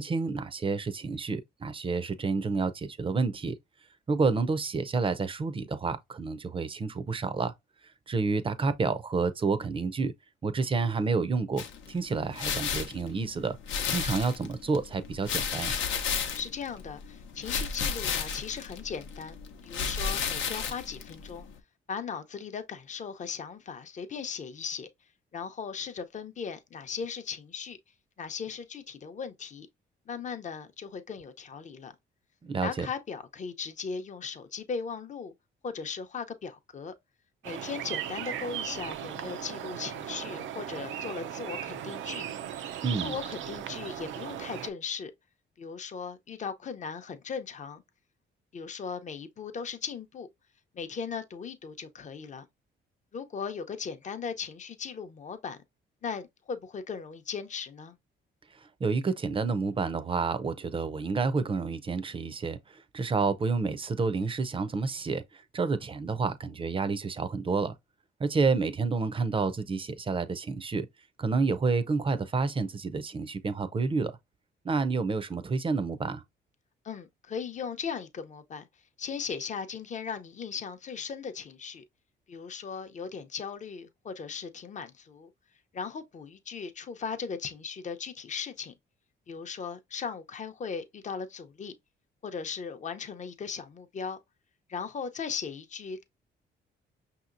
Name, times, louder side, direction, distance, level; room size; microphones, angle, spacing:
voice 1, 0.0-3.6 4.1-7.5 8.1-10.1 10.4-13.6 13.9-15.8 32.4-32.9 42.8-43.2 58.8-67.7 68.2-70.9 71.2-74.1 74.6-76.2, right 4 dB, 25° right, 0.5 m, -29 dB
sound 1, 11.6-21.6, left 6 dB, 80° left, 0.7 m, -34 dB
voice 2, 16.2-19.4 19.6-21.5 21.9-24.9 25.3-27.8 28.2-29.7 30.1-31.9 32.6-35.3 35.6-36.9 37.4-42.2 43.0-45.1 45.6-47.8 48.5-50.3 50.7-52.4 53.1-55.6 56.0-58.0 76.8-78.7 79.0-81.8 82.3-85.3 85.7-88.7 89.3-91.7 92.2-94.2 94.7-96.0, left 6 dB, 40° left, 0.6 m, -38 dB
sound 2, 37.4-44.7, right 10 dB, 75° right, 0.5 m, -37 dB
5.6 x 2.8 x 2.5 m
cardioid pair, 90°, 20 cm